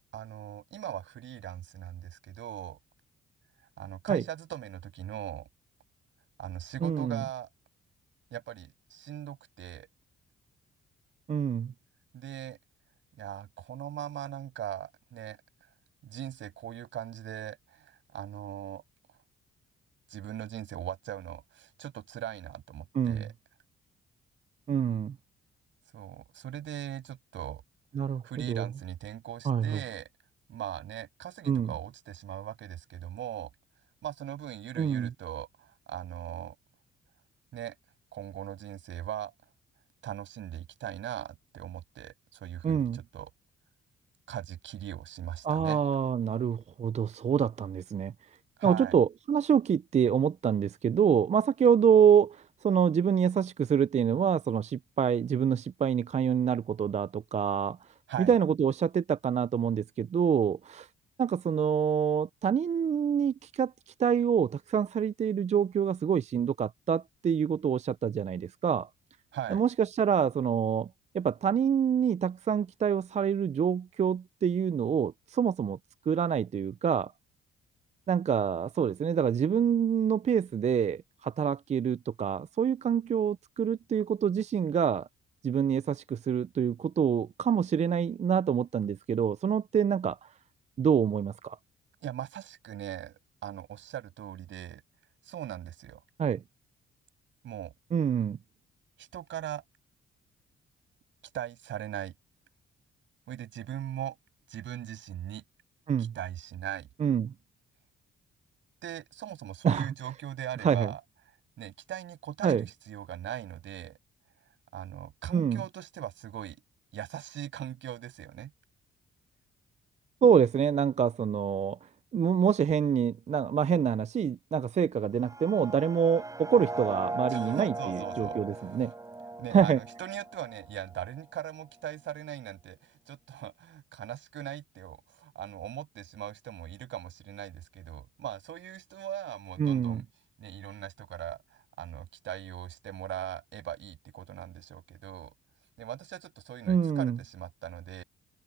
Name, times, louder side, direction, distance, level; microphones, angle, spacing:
voice 1, 0.1-2.8 3.8-5.5 6.4-7.5 8.3-9.9 12.1-12.6 13.2-15.4 16.0-18.8 20.1-23.3 25.9-27.6 28.2-30.1 30.5-33.5 34.0-36.5 37.5-37.7 38.1-39.3 40.0-43.3 44.3-45.8 48.6-48.9 58.1-58.3 69.3-69.6 92.0-94.8 95.2-96.0 97.4-97.7 99.0-99.6 101.3-102.1 103.3-104.2 104.5-105.4 106.0-106.9 108.8-111.0 111.6-114.0 114.7-116.6 116.9-118.5 127.3-128.7 129.4-140.0 140.4-145.3 145.8-148.0, right 11 dB, 75° right, 6.5 m, -40 dB
voice 2, 6.8-7.2 11.3-11.7 23.0-23.2 24.7-25.2 27.9-28.6 29.4-29.8 31.4-31.7 34.8-35.1 42.6-43.0 45.4-48.1 48.6-57.8 58.2-60.9 61.2-68.9 69.5-70.9 71.1-75.8 76.1-77.1 78.1-85.1 85.4-90.3 90.8-91.6 96.2-96.4 97.9-98.4 105.9-106.1 107.0-107.3 109.6-109.9 110.6-110.9 112.4-112.6 115.3-115.6 120.2-121.8 122.1-128.9 129.5-129.8 139.6-140.0 146.7-147.2, right 7 dB, 35° right, 0.4 m, -26 dB
sound 1, 125.1-131.1, right 2 dB, 15° right, 5.6 m, -38 dB
cardioid pair, 90°, 20 cm